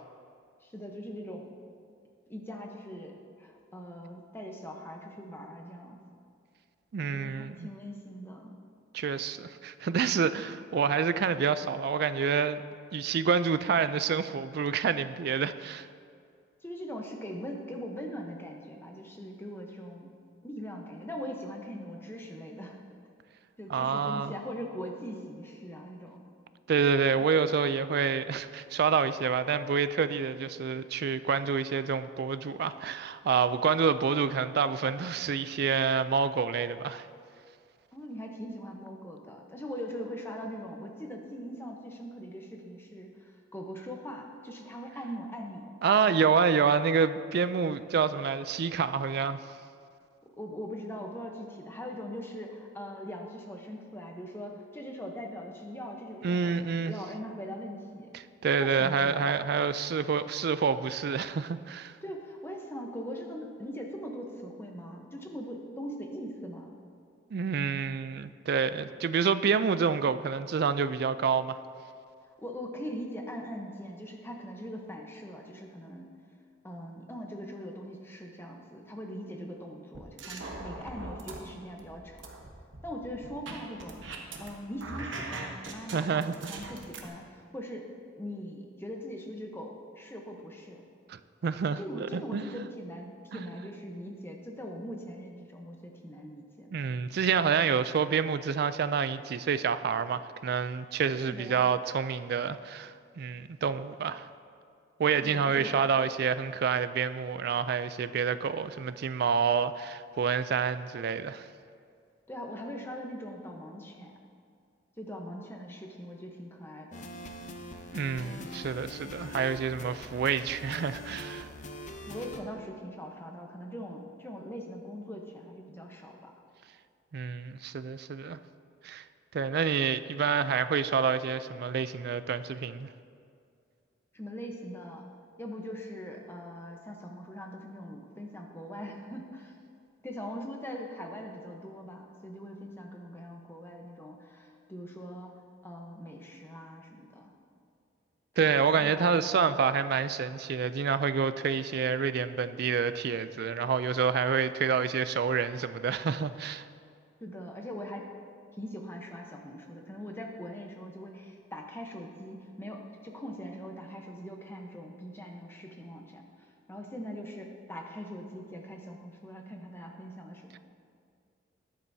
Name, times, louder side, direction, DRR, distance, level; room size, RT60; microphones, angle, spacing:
voice 1, 0.6-1.5 2.3-6.0 7.1-8.5 16.6-20.1 20.4-22.8 23.6-26.2 37.9-45.7 50.4-58.1 58.6-59.4 62.0-66.7 72.4-76.1 76.6-82.2 82.8-84.0 84.4-87.2 87.5-87.9 88.2-90.8 91.8-96.7 101.3-101.6 105.2-105.8 112.3-114.1 115.0-117.0 118.3-118.5 122.1-126.3 134.1-135.1 135.4-139.5 140.0-145.3 145.6-147.3 148.4-149.1 157.2-158.1 158.6-170.6, equal, 10° left, 1 dB, 0.9 m, -41 dB
voice 2, 6.9-7.7 8.9-12.6 12.9-15.9 23.7-24.3 26.7-37.1 45.8-49.6 56.2-56.9 58.4-61.9 67.3-71.6 85.9-86.6 91.1-92.7 93.3-93.4 96.7-104.3 105.0-111.5 117.9-121.5 127.1-128.4 128.8-129.0 129.3-132.9 148.4-156.6, right 6 dB, 55° right, 13 dB, 0.3 m, -28 dB
sound 1, 79.9-81.4 81.8-84.5 84.8-87.1, right 3 dB, 75° right, 1.1 m, -41 dB
sound 2, 116.9-122.4, left 1 dB, 40° left, 0.7 m, -43 dB
13.0 x 10.0 x 2.7 m, 2.3 s
head